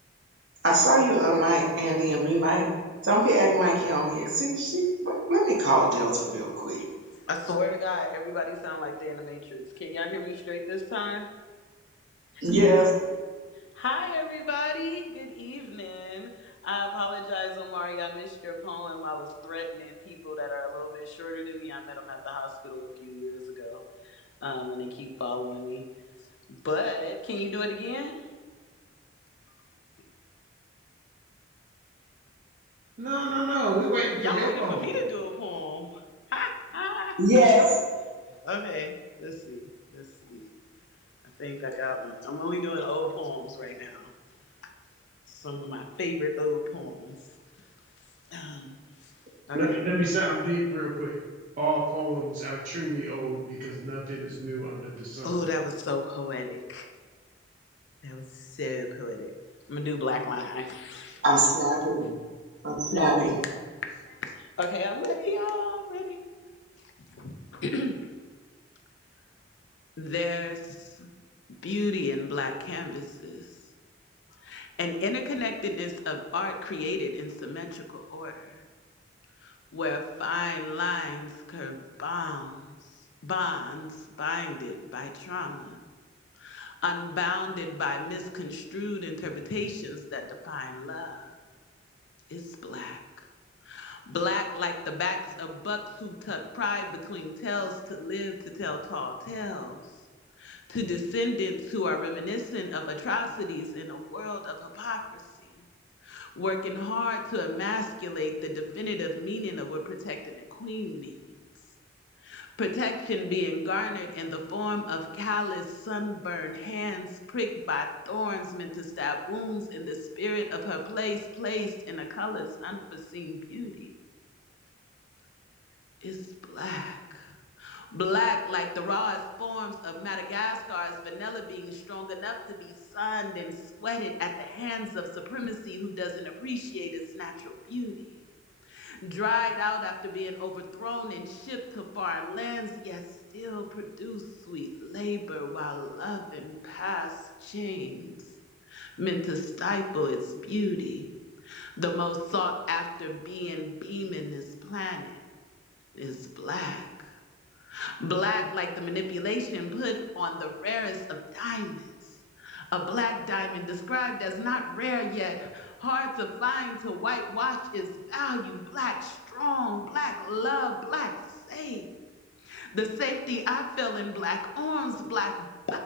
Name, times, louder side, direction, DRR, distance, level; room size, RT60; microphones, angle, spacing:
voice 1, 0.6-2.6 3.0-6.8 12.4-12.9 37.2-37.7 61.2-62.1 62.6-63.3, right 1 dB, 80° right, -2 dB, 1.0 m, -22 dB
voice 2, 7.3-11.3 13.8-25.8 26.5-28.2 34.2-36.0 36.3-37.2 38.4-40.4 41.4-44.1 45.3-47.2 48.3-48.8 49.5-49.8 55.2-56.9 58.0-59.3 59.7-61.2 62.9-63.1 63.8-66.2 67.1-68.1 70.0-71.1 71.6-73.5 74.4-78.6 79.4-82.8 83.2-85.8 86.4-91.3 92.3-93.0 93.7-99.9 100.4-105.2 106.0-111.4 112.2-123.9 126.0-126.2 126.5-127.3 127.6-138.1 138.7-143.0 143.3-147.1 147.4-148.2 148.7-151.1 151.4-155.2 155.9-157.2 157.6-161.9 162.4-171.1 171.5-171.9 172.4-175.8, left 3 dB, 75° left, 5 dB, 0.5 m, -32 dB
voice 3, 33.0-34.8 49.5-51.2 51.6-55.4, right 1 dB, 45° right, -4 dB, 0.5 m, -29 dB
3.7 x 3.6 x 3.6 m, 1.4 s
head